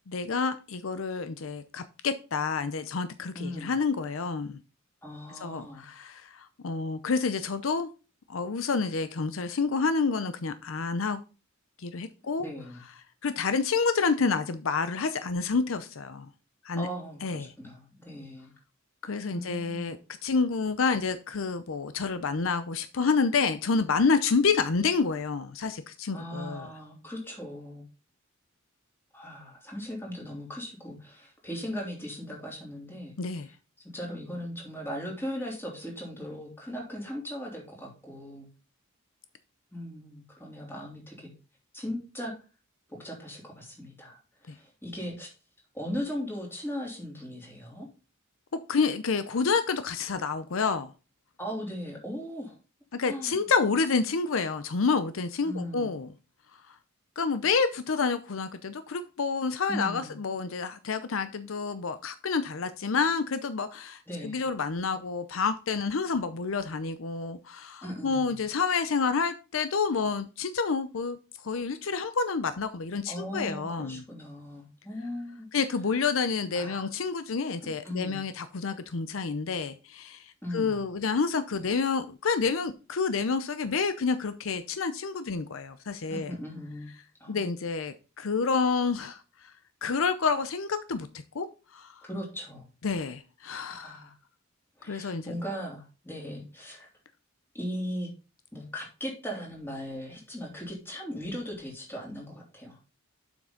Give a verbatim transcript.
"내가 이거를 인제 갚겠다." 인제 저한테 그렇게 얘기를 음. 하는 거예요. 그래서 아. 어 그래서 이제 저도 어 우선은 이제 경찰에 신고하는 거는 그냥 안 하기로 했고 네. 그리고 다른 친구들한테는 아직 말을 하지 않은 상태였어요. 안 해 아 예. 그러시구나. 네. 그래서 음. 인제 그 친구가 인제 그 뭐 저를 만나고 싶어 하는데 저는 만날 준비가 안 된 거예요 사실 그 친구를. 아 그렇죠. 아 상실감도 너무 크시고 배신감이 드신다고 하셨는데 네. 진짜로 이거는 정말 말로 표현할 수 없을 정도로 크나큰 상처가 될 것 같고 음 그러네요. 마음이 되게 진짜 복잡하실 것 같습니다. 네. 이게 어느 정도 친하신 분이세요? 어 그냥 이렇게 고등학교도 같이 다 나오고요. 아우 네. 어. 아 그러니까 진짜 오래된 친구예요. 정말 오래된 음. 친구고 그러니까 뭐 매일 붙어 다녔고 고등학교 때도 그리고 뭐 사회 나가서 음. 뭐 인제 대학교 다닐 때도 뭐 학교는 달랐지만 그래도 막 네. 주기적으로 만나고 방학 때는 항상 막 몰려다니고 뭐 음음. 이제 사회생활 할 때도 뭐 진짜 뭐 뭐 거의 일 주일에 한 번은 만나고 뭐 이런 어 친구예요. 그러시구나. 어. 그냥 그 몰려다니는 네 명 아. 친구 중에 이제 네 음. 명이 다 고등학교 동창인데 그 음. 그냥 항상 그 네 명 그냥 네 명 그 네 명 속에 매일 그냥 그렇게 친한 친구들인 거예요 사실. 음음음. 근데 어. 인제 그런 그럴 거라고 생각도 못 했고 그렇죠. 네. 아. 그래서 인제 뭔가 네. 이 뭐 "갚겠다."라는 말 했지만 그게 참 위로도 되지도 않는 것 같아요.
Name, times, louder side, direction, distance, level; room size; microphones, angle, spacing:
voice 1, 0.1-4.6 5.4-7.9 8.3-11.2 11.8-12.4 13.2-16.3 16.6-16.9 17.2-17.5 19.0-20.0 20.2-26.7 33.2-33.5 44.5-44.6 48.7-50.9 52.9-56.1 56.7-56.8 57.2-74.0 75.5-86.3 87.3-89.5 89.8-91.1 91.3-91.5 91.7-92.0 92.8-94.1 94.8-95.3, left 5 dB, 65° left, 0.6 m, -29 dB
voice 2, 3.3-3.8 5.0-5.9 12.4-12.8 16.8-18.5 19.3-19.9 26.1-27.8 29.1-33.5 33.8-38.5 39.7-41.3 41.7-42.3 42.9-45.3 45.7-47.9 51.4-52.5 53.1-53.5 55.4-55.9 59.7-60.2 64.1-64.4 67.8-68.4 73.1-75.5 76.5-76.8 77.6-78.3 80.4-80.8 86.1-86.9 87.2-87.4 92.1-92.7 93.8-94.1 94.8-96.9 97.5-98.1 98.5-102.9, equal, 10° left, 3.1 m, -38 dB
7.6 x 6.1 x 3.8 m
head